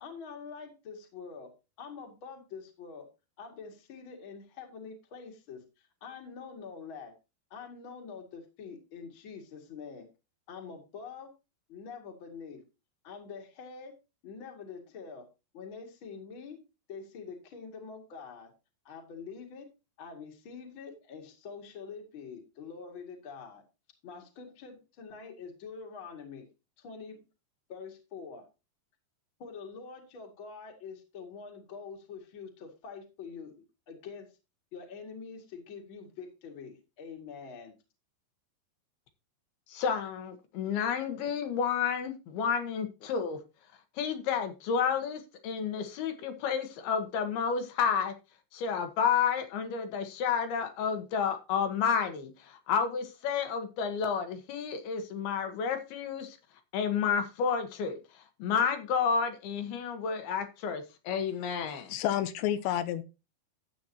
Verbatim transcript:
I'm not like this world. I'm above this world. I've been seated in heavenly places. I know no lack. I know no defeat in Jesus' name. I'm above, never beneath. I'm the head, never the tail. When they see me, they see the kingdom of God. I believe it, I receive it, and so shall it be. Glory to God. My scripture tonight is Deuteronomy twenty, verse four. For the Lord your God is the one goes with you to fight for you against your enemies to give you victory. Amen. Psalm ninety-one, one and two. He that dwelleth in the secret place of the Most High shall abide under the shadow of the Almighty. I will say of the Lord, He is my refuge and my fortress. My God, in Him will I trust. Amen. Psalms twenty-five and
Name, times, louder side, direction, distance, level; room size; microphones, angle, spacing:
voice 1, 0.0-1.5 1.8-3.1 3.4-7.1 7.5-10.1 10.5-11.3 11.7-12.6 13.0-13.9 14.2-15.3 15.5-16.6 16.9-18.5 18.8-19.7 20.0-23.6 24.0-26.5 26.8-27.2 27.7-28.5 29.4-33.5 33.9-34.3 34.7-37.8, left 5 dB, 40° left, 2.1 m, -45 dB
voice 2, 39.7-43.4 44.0-48.2 48.5-56.4 56.7-62.0, left 6 dB, 70° left, 3.0 m, -31 dB
voice 3, 61.9-63.0, left 11 dB, 85° left, 3.1 m, -29 dB
12.5 x 8.5 x 2.8 m
omnidirectional pair, 4.9 m